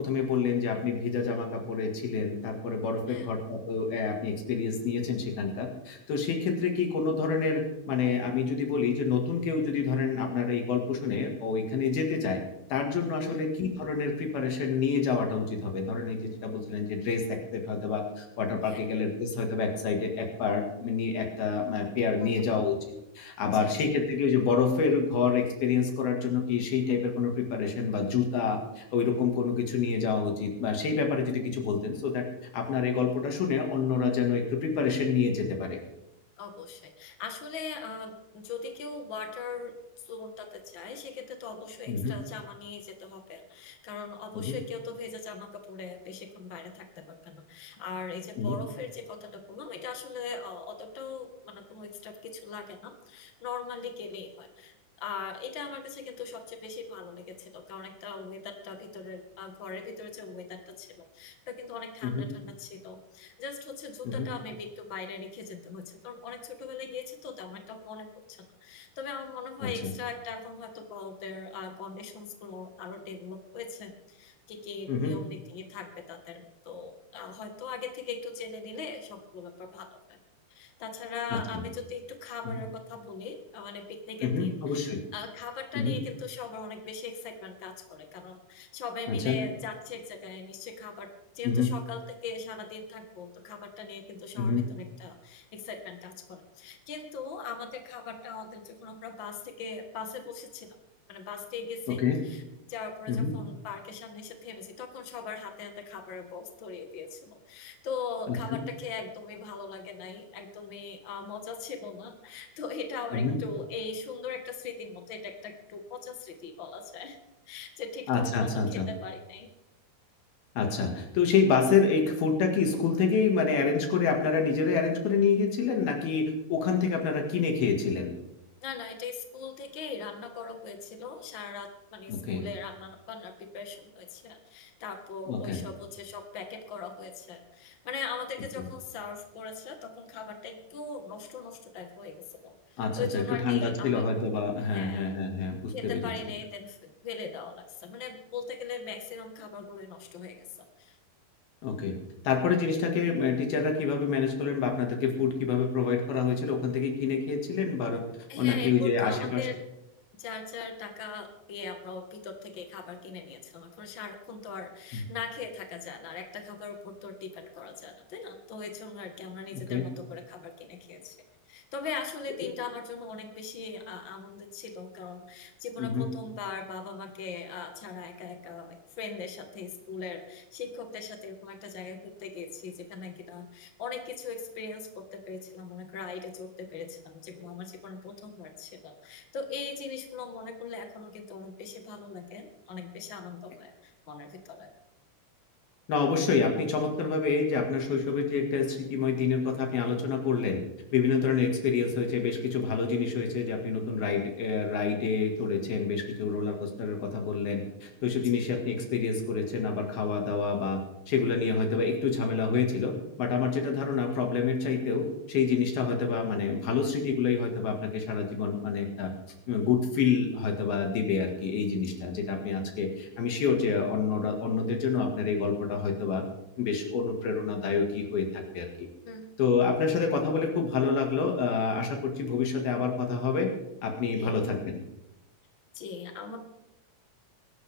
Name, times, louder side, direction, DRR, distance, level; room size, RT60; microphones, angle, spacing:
voice 1, 0.0-12.4 12.7-22.8 23.2-32.3 32.5-35.8 41.9-42.2 44.4-44.6 48.4-48.6 62.0-62.3 64.1-64.3 69.6-69.7 74.9-75.1 82.5-82.6 84.2-85.0 85.8-86.0 89.1-89.4 91.4-91.7 94.4-94.7 101.9-102.2 103.1-103.3 108.3-108.6 113.1-113.4 118.1-118.9 120.6-128.1 132.1-132.4 135.3-135.6 138.6-138.7 142.8-146.1 151.6-152.0 152.3-158.0 158.4-159.5 164.9-165.0 169.5-169.8 175.8-176.1 195.9-200.6 200.9-210.8 211.1-212.9 213.2-219.1 219.5-226.2 226.6-228.9 229.4-233.5 233.8-234.8, left 5 dB, 75° left, 3 dB, 3.8 m, -28 dB
voice 2, 36.4-39.8 40.0-80.2 80.5-100.7 101.1-102.4 102.7-117.2 117.5-119.5 128.6-144.1 144.7-145.1 145.7-150.5 150.8-151.0 158.3-159.6 160.2-171.2 171.5-194.7 208.3-208.4 229.0-229.2 234.2-234.4 235.7-236.4, left 5 dB, 50° left, 5 dB, 1.4 m, -40 dB
22.5 x 11.5 x 3.5 m, 0.89 s
omnidirectional pair, 4.5 m